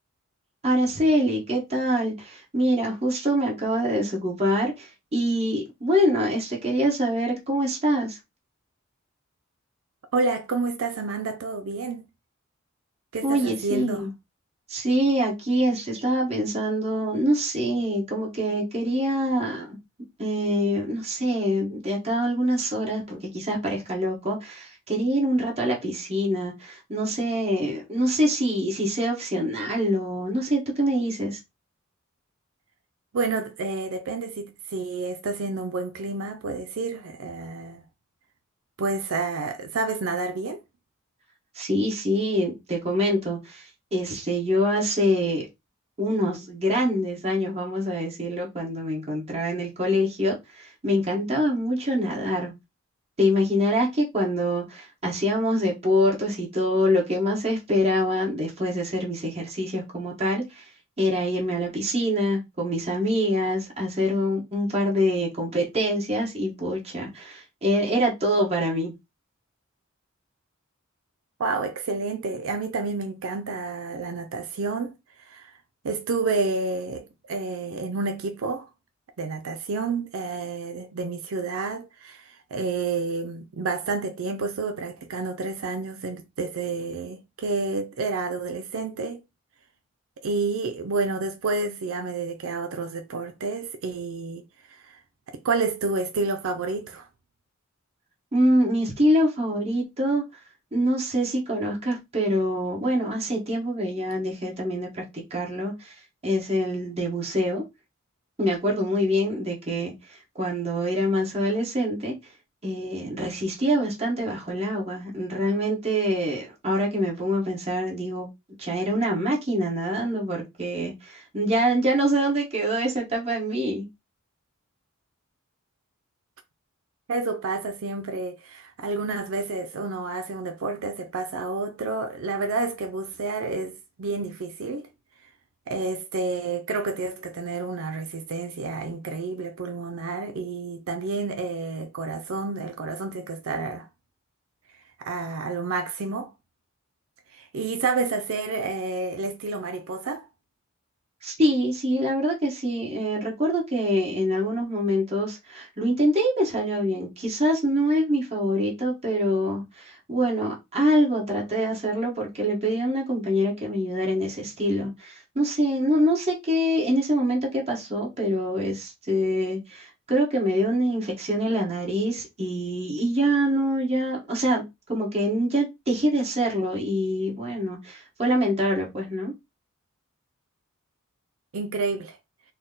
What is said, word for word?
Araceli, ¿qué tal? Mira, justo me acabo de desocupar y bueno, este quería saber cómo estás. Hola, ¿cómo estás, Amanda? ¿Todo bien? ¿Qué estás Oye, haciendo? sí, sí, aquí este, estaba pensando, no sé, como que quería, eh, no sé, de acá a algunas horas, porque quizás parezca loco, quería ir un rato a la piscina. No sé, no sé si, si sea opcional o no sé, ¿tú qué me dices? Bueno, eh, depende si, si está haciendo un buen clima, puedes ir. Eh, pues, ah, ¿sabes nadar bien? Sí, sí, te comento. Este, yo hace unos grandes años, vamos a decirlo, cuando me encontraba en el colegio, me encantaba mucho nadar. Te imaginarás que cuando hacíamos deportes y todo, lo que más esperaba después de hacer mis ejercicios como tal, era irme a la piscina con mis amigas, hacer un, un par de competencias y pucha, e- era todo para mí. Wow, excelente. A mí también me encanta la natación. Estuve eh, en un equipo de natación eh, de mi ciudad eh, bastante tiempo. Estuve practicando tres años en- desde que era adolescente. Y bueno, después ya me dediqué a otros deportes. ¿Y cuál es tu estilo favorito? Mm, mi estilo favorito, no sé si conozcas, pero bueno, hace tiempo que ya dejé también de practicarlo, es el de buceo. Me acuerdo muy bien de que cuando era más adolescente eh, resistía bastante bajo el agua. Realmente, ahora que me pongo a pensar, digo, ya era una máquina nadando porque ya, ya no sé dónde quedó esa etapa en mí. Eso pasa siempre. Algunas veces uno hace un deporte, se pasa a otro. La verdad es que bucear es bien difícil. Este, creo que tienes que tener una resistencia increíble pulmonar y también eh, corazón. El corazón tiene que estar a, a lo máximo. ¿Y sabes hacer eh, el estilo mariposa? Sí, sí, la verdad que sí. Eh, recuerdo que en algunos momentos lo intenté y me salió bien. Quizás no es mi favorito, pero bueno, algo traté de hacerlo porque le pedí a una compañera que me ayudara en ese estilo. No sé, no, no sé qué en ese momento qué pasó, pero este creo que me dio una infección en la nariz y, y ya no, ya, o sea, como que ya dejé de hacerlo y bueno, fue lamentable, pues, ¿no? Increíble.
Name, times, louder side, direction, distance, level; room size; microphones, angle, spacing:
voice 1, 0.6-8.2 13.2-14.1 14.7-19.7 20.2-31.4 41.5-43.6 43.9-45.4 46.0-52.5 53.2-60.6 61.0-68.9 98.3-100.2 100.7-105.9 106.2-107.6 108.4-109.9 110.3-112.2 112.6-118.3 118.6-123.9 151.2-179.3, equal, 30° right, 1.4 m, -25 dB
voice 2, 10.1-12.1 13.1-14.1 33.1-37.8 38.8-40.6 71.4-74.9 75.2-75.5 75.8-78.7 79.2-89.2 90.2-94.4 94.7-95.0 95.3-97.1 127.1-134.9 135.7-143.9 145.0-146.3 147.3-150.3 181.5-182.2, right 3 dB, 85° right, 0.5 m, -29 dB
4.0 x 2.1 x 3.8 m
head